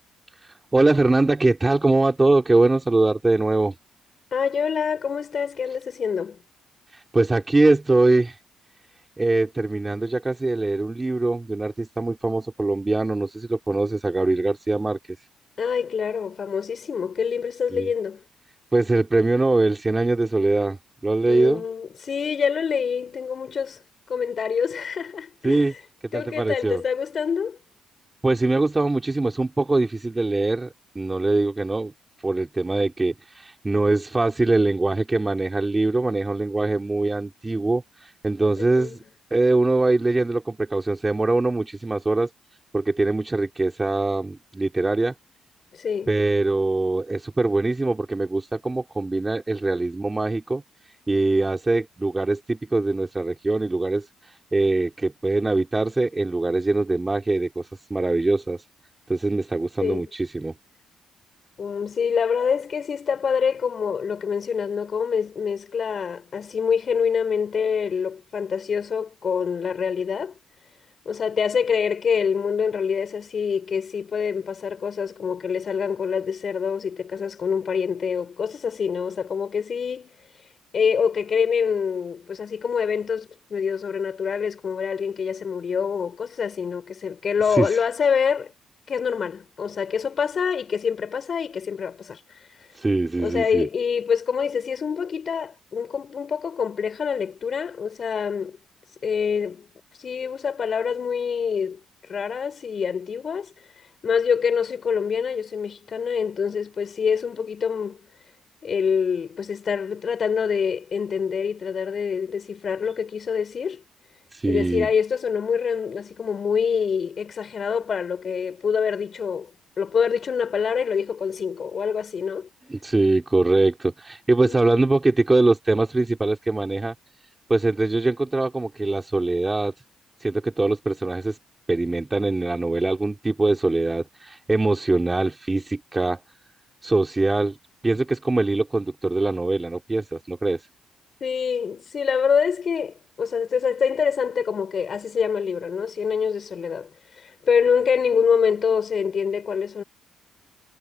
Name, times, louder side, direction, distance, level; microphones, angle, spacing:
voice 1, 0.4-3.7 6.9-8.4 9.2-15.0 17.7-17.9 18.7-20.8 21.0-21.6 25.4-25.7 26.1-26.8 28.2-31.9 32.2-39.0 39.3-42.3 42.7-45.1 46.1-50.6 51.1-58.6 59.1-60.5 87.5-87.7 92.7-93.7 114.3-114.9 122.7-126.9 127.5-129.7 130.2-131.4 131.7-136.2 136.8-137.6 137.8-140.7, right 2 dB, 20° right, 4.5 m, -22 dB
voice 2, 4.3-6.4 15.6-18.2 21.3-25.6 26.1-27.6 38.6-39.0 45.7-46.2 59.8-60.1 61.6-70.4 71.0-80.2 80.7-88.5 88.9-92.4 93.2-98.6 99.0-99.7 100.0-101.8 102.1-103.5 104.0-108.0 108.6-113.8 114.4-119.5 119.8-122.5 124.5-124.8 141.2-149.8, left 6 dB, 50° left, 7.8 m, -25 dB
cardioid pair, 90°, 0 cm